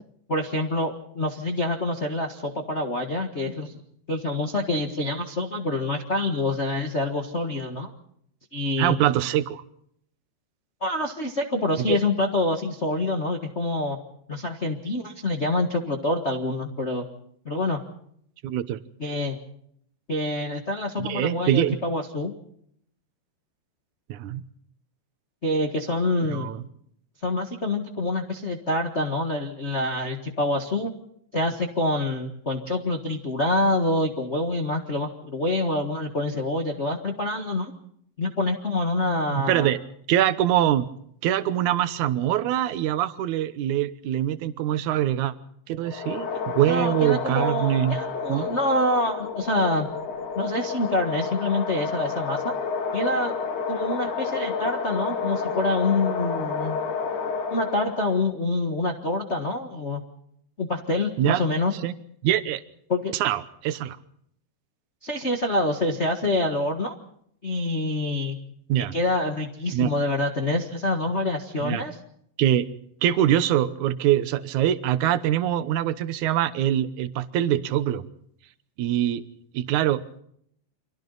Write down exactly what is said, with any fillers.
Por ejemplo, no sé si quieres conocer la sopa paraguaya, que es lo famosa, que se llama sopa, pero no es caldo, o sea, es algo sólido, ¿no? Ah, un Y, plato seco. bueno, no sé si seco, pero sí es un plato así sólido, ¿no? Que es como los argentinos se le llaman choclotorta a algunos, pero, pero bueno, Chocolate. que, que está la sopa ¿Qué? ¿De paraguaya, el qué? chipaguazú, Ya. que, que son, Pero, son básicamente como una especie de tarta, ¿no? La- la- el chipaguazú se hace con, con choclo triturado y con huevo y demás, que lo vas, huevo, algunos le ponen cebolla, que vas preparando, ¿no? Y le pones como en espérate, una... queda como, queda como una mazamorra y abajo le, le, le meten como esos agregados. Quiero decir, No, queda huevo, como, carne, queda como, ¿no? no, no, no, o sea, no sé, es sin carne, es simplemente esa, esa masa. Queda como una especie de tarta, ¿no? Como si fuera un, una tarta, un, un- una torta, ¿no? O un pastel, más o Ya, menos. sí. Y es, eh, es Porque, salado, es salado. sí, sí, es salado, se, se hace al horno y, y Ya, queda ya, riquísimo, de verdad. Tenés esas dos ya. variaciones. Qué, qué curioso, porque, sa- ¿sabéis? Acá tenemos una cuestión que se llama el, el pastel de choclo. Y, y claro,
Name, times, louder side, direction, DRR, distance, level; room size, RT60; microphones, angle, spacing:
voice 1, 0.3-3.7 4.1-7.9 8.5-9.0 10.8-14.0 14.3-17.0 17.4-17.8 19.0-19.4 20.1-22.3 25.4-26.5 27.2-30.9 31.3-37.7 38.2-39.7 46.7-49.9 50.3-52.5 52.9-53.3 53.7-56.8 57.5-60.0 60.6-61.7 62.9-63.1 65.0-66.9 67.4-68.4 68.8-72.0, left 2 dB, 35° left, 2 dB, 1.0 m, -26 dB
voice 2, 8.8-9.6 11.9-12.0 18.4-18.8 21.0-21.8 24.1-24.4 26.3-26.6 39.3-39.8 40.1-40.9 41.2-45.3 45.7-48.0 48.3-48.5 61.2-61.4 61.8-61.9 62.2-62.6 63.2-64.0 68.7-68.9 69.7-69.9 71.6-71.8 72.4-72.7 73.0-78.0 78.8-79.2 79.5-80.0, right 11 dB, 70° right, 13 dB, 2.2 m, -23 dB
sound 1, 45.8-58.3, left 5 dB, 65° left, 3.3 m, -30 dB
29.5 x 24.5 x 4.0 m, 0.68 s
omnidirectional pair, 3.9 m